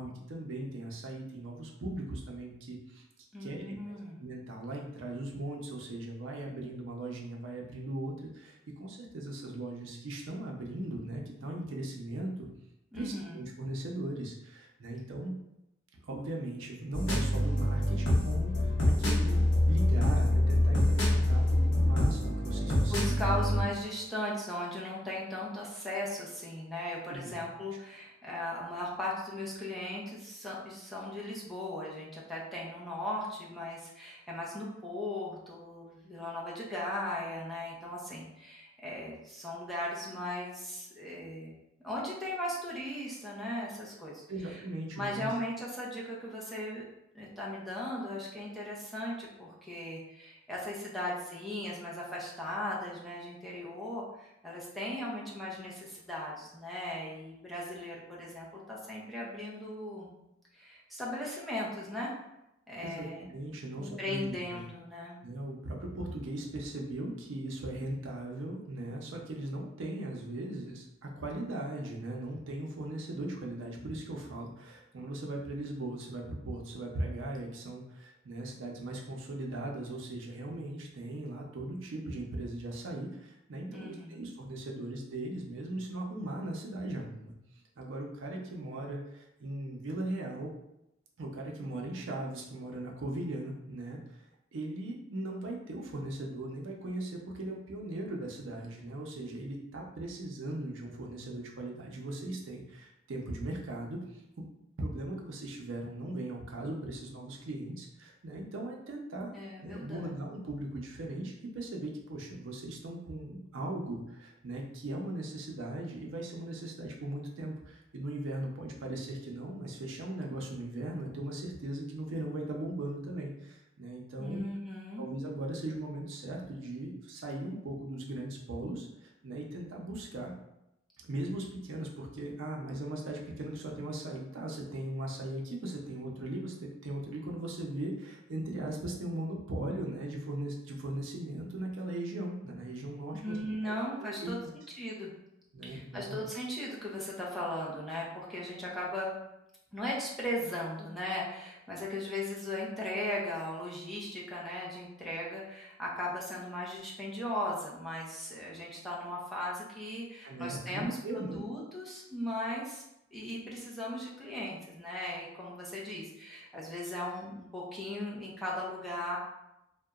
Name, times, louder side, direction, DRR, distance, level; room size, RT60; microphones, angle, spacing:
voice 1, 0.0-3.1 3.4-12.5 12.9-15.3 16.0-23.1 27.1-27.3 27.7-27.8 44.3-45.3 62.8-64.6 65.2-87.3 87.8-90.5 91.2-94.2 94.5-104.2 104.8-109.3 109.6-124.4 125.0-130.3 131.0-143.4 143.6-143.7 144.0-144.3 145.5-146.2 160.2-161.4, right 1 dB, 75° right, 0 dB, 0.5 m, -39 dB
voice 2, 3.3-4.2 12.9-13.4 22.9-41.5 41.8-44.2 44.5-44.6 45.0-46.8 47.1-60.1 60.5-62.1 62.7-63.2 63.8-65.2 83.7-84.2 109.3-110.2 124.2-125.0 143.1-144.4 144.8-145.1 145.6-149.1 149.7-162.8 163.1-169.2, left 1 dB, ahead, -6 dB, 0.4 m, -38 dB
sound 1, 16.9-23.6, left 1 dB, 65° left, 0.7 m, -26 dB
2.8 x 2.2 x 2.3 m, 0.85 s
head